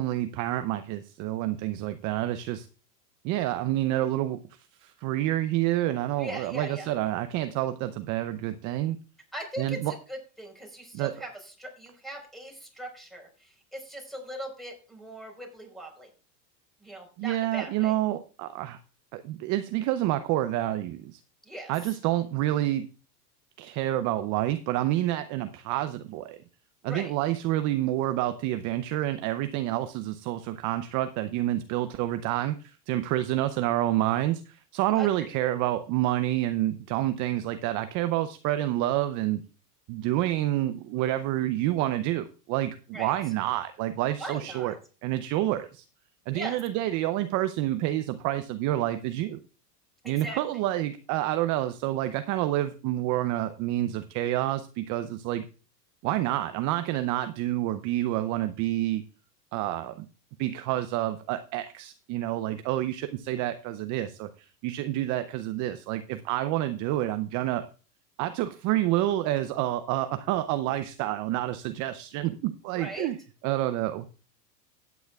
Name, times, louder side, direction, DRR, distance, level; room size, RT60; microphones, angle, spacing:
voice 1, 0.0-2.7 3.2-9.0 9.6-9.9 10.9-11.1 17.2-18.8 19.1-21.2 21.7-22.9 23.6-26.4 26.8-39.4 39.9-44.7 45.0-45.8 46.3-49.4 50.0-55.4 56.0-59.0 59.5-60.1 60.4-67.7 68.2-73.2 73.4-74.0, right 14 dB, 40° right, 11 dB, 0.6 m, -28 dB
voice 2, 6.2-6.9 9.3-16.1 16.8-17.9 21.5-21.7 26.8-27.1 35.0-35.3 42.9-43.1 44.2-44.7 46.3-46.6 50.2-50.4 72.7-73.1, right 1 dB, ahead, 2 dB, 4.3 m, -40 dB
16.0 x 9.3 x 2.3 m, 0.35 s
hypercardioid pair, 110°, 50 cm